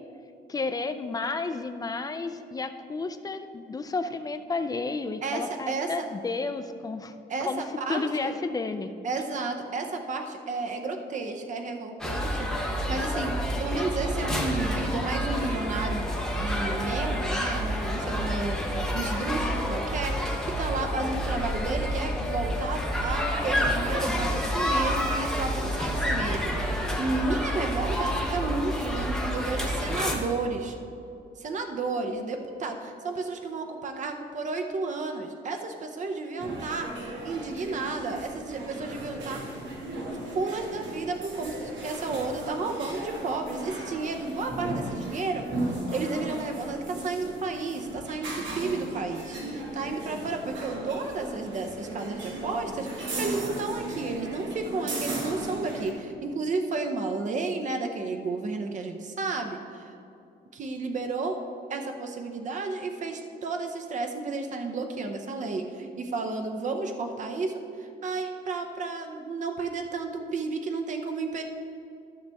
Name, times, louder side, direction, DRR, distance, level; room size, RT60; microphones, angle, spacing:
voice 1, 0.5-7.1 7.5-7.6 7.9-8.9, left 3 dB, 20° left, 9 dB, 0.3 m, -31 dB
voice 2, 5.2-6.0 7.3-8.3 9.0-16.1 16.4-26.5 27.0-30.8 31.4-39.4 40.3-59.9 60.5-61.4 61.7-71.4, right 3 dB, 40° right, 5 dB, 0.7 m, -32 dB
sound 1, 12.0-30.2, equal, 5° left, 0.9 m, -29 dB
sound 2, 36.4-55.9, right 2 dB, 80° right, 1.8 m, -36 dB
13.5 x 6.5 x 3.5 m, 2.5 s
wide cardioid pair, 165°, 19 cm